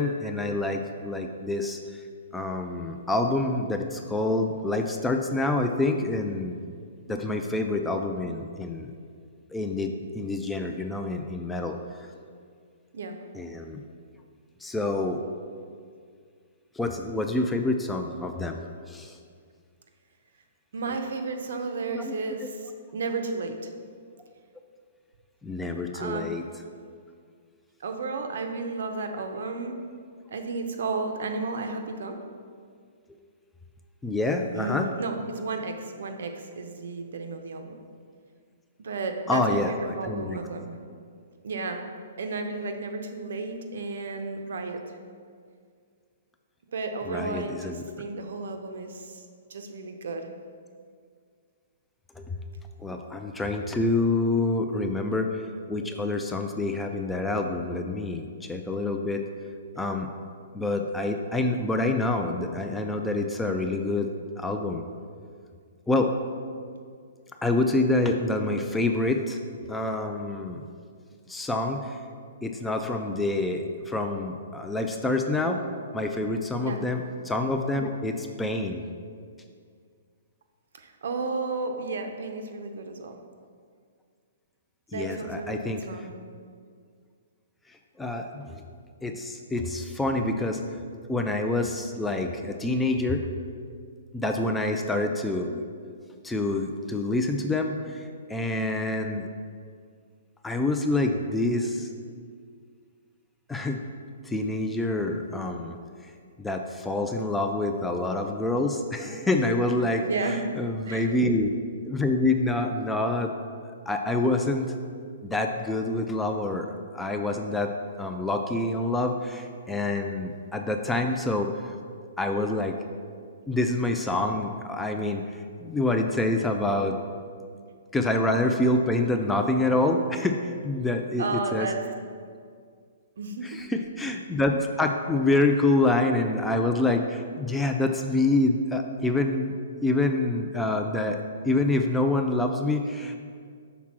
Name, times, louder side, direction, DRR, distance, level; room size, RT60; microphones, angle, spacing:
voice 1, 0.0-1.8 2.3-6.6 7.1-8.9 9.5-11.8 13.3-13.8 14.6-15.2 16.8-18.6 18.9-19.2 21.9-22.1 25.4-26.4 33.1-33.2 34.0-34.9 39.3-40.4 47.1-47.7 52.2-52.4 52.8-59.2 59.8-60.1 60.5-64.1 64.4-64.8 65.9-66.1 67.4-69.4 69.6-70.6 71.3-72.0 72.4-75.6 75.9-78.8 84.9-85.8 87.7-88.6 89.0-90.6 91.1-93.4 94.1-95.6 96.2-99.3 100.4-101.9 103.5-103.8 104.2-105.8 106.4-111.5 111.9-113.3 113.9-114.7 115.2-121.7 122.2-122.8 123.5-127.0 127.9-131.7 133.4-139.6 139.8-143.2, left 2 dB, 5° left, 4 dB, 0.3 m, -27 dB
voice 2, 7.1-7.4 12.9-13.2 20.7-23.7 25.9-26.3 27.8-29.8 30.3-32.2 34.5-37.8 38.8-40.7 41.4-41.9 42.2-44.8 46.7-49.2 49.5-50.3 76.6-76.8 80.7-83.2 84.9-86.1 94.3-94.6 110.1-110.4 110.9-111.1 131.2-131.9 133.2-133.6, right 3 dB, 70° right, 5 dB, 0.8 m, -33 dB
6.0 x 4.1 x 5.9 m, 2.1 s
hypercardioid pair, 155°, 0 cm